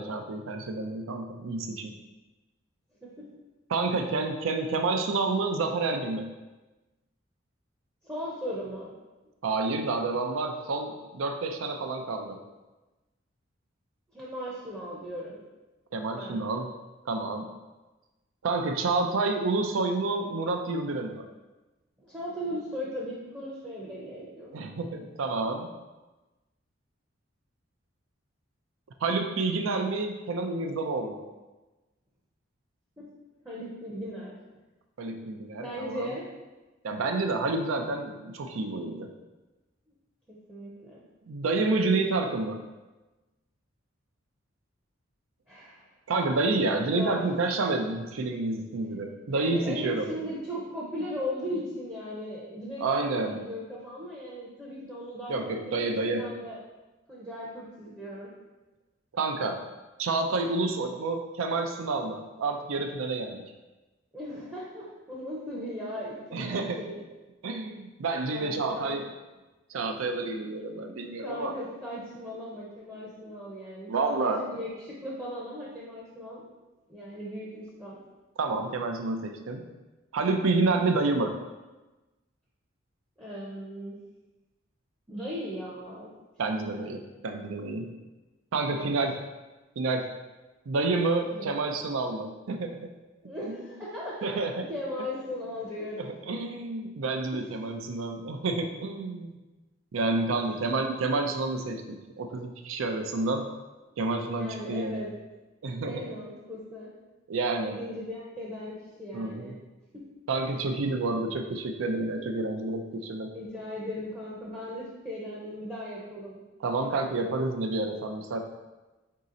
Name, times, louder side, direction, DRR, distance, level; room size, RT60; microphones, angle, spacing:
voice 1, 0.0-1.9 3.7-6.3 9.4-12.4 15.9-16.7 17.1-17.5 18.4-21.2 24.5-25.7 29.0-31.2 35.0-36.1 36.8-39.1 41.3-42.6 46.1-50.1 52.8-53.4 55.3-56.4 59.1-59.6 60.0-63.4 66.3-66.8 67.4-69.0 69.7-71.5 73.9-74.4 78.4-79.7 80.1-81.3 86.4-87.9 88.5-89.2 89.8-90.1 90.7-92.9 94.2-94.6 96.0-99.4 99.9-103.5 104.0-105.0 105.6-106.1 107.3-107.8 109.1-109.5 110.3-113.3 116.6-118.4, right 3 dB, 85° right, 5 dB, 0.4 m, -29 dB
voice 2, 8.0-8.9 14.1-15.4 16.1-16.4 22.0-24.5 33.0-33.1 33.4-34.4 35.6-36.3 40.3-41.0 45.5-45.9 46.8-47.2 49.3-56.6 57.1-58.3 64.1-67.0 68.3-69.0 70.7-76.4 76.9-78.0 83.2-84.0 85.1-86.1 86.5-86.9 88.7-88.9 91.3-91.5 93.2-96.5 97.3-97.4 98.6-98.7 100.2-100.4 104.2-105.1 105.9-106.9 107.7-109.6 110.9-111.0 113.3-116.4 116.7-116.8, equal, 10° right, -6 dB, 0.6 m, -38 dB
4.0 x 2.8 x 3.7 m, 1.1 s
head